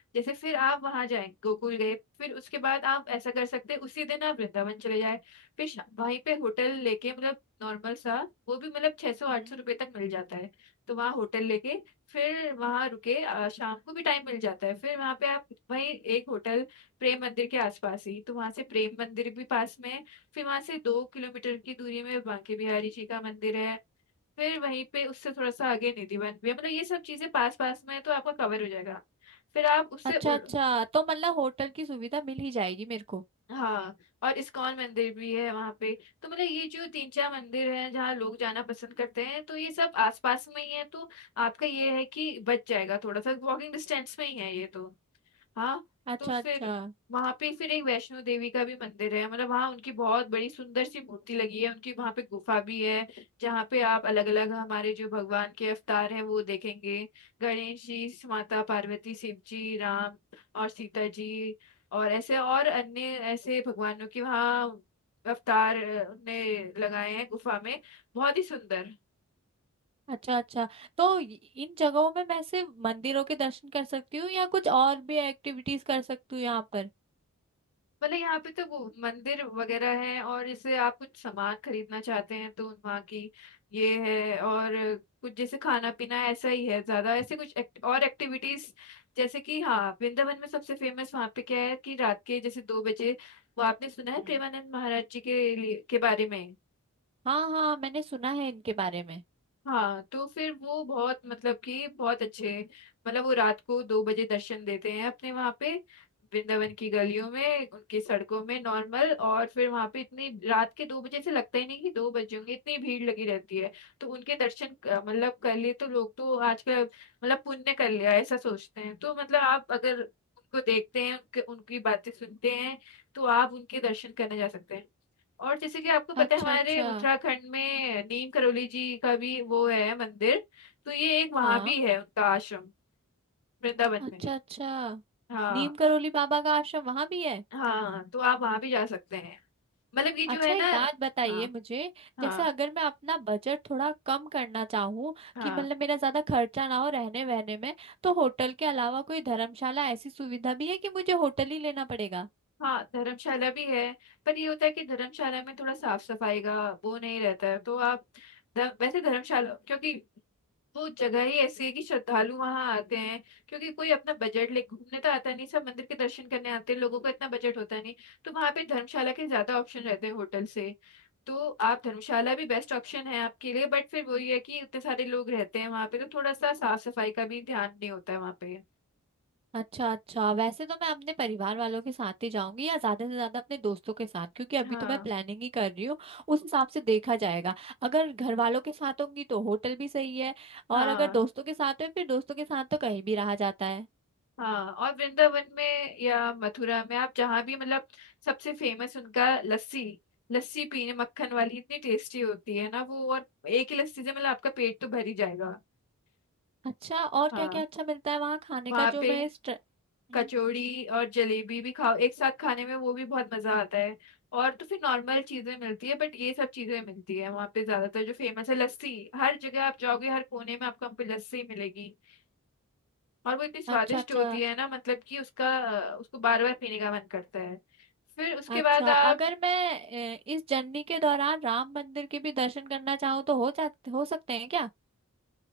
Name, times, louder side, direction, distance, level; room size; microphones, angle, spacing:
voice 1, 0.1-5.2 5.6-7.3 7.6-10.5 10.9-11.8 12.1-15.4 15.7-16.7 17.0-20.0 20.4-23.8 24.4-29.0 29.5-30.4 33.5-33.9 34.2-36.0 36.2-44.9 45.6-45.8 46.2-46.6 47.1-57.1 57.4-60.2 60.5-61.5 61.9-64.8 65.2-68.9 78.0-80.9 81.2-96.5 99.7-105.8 106.3-116.9 117.2-120.1 120.5-122.8 123.1-124.8 125.4-132.7 133.6-134.3 135.3-135.7 137.5-139.4 139.9-140.9 141.2-141.5 142.2-142.4 145.4-145.6 152.6-153.9 154.3-160.0 160.7-163.2 163.5-164.6 164.9-170.7 171.3-178.6 184.6-185.0 190.7-191.2 194.4-199.9 200.3-205.6 207.3-207.6 208.7-209.3 210.1-213.9 214.3-221.9 223.2-227.6 228.2-229.2, left 5 dB, 85° left, 0.5 m, -30 dB
voice 2, 30.2-33.2 46.1-46.9 70.1-76.9 94.2-94.3 97.3-99.2 126.2-127.1 131.4-131.7 134.0-135.0 135.5-137.4 140.3-152.3 179.5-193.9 206.8-209.6 210.1-210.3 223.7-224.4 228.5-234.7, right 4 dB, 25° right, 0.3 m, -30 dB
2.8 x 2.0 x 2.9 m
head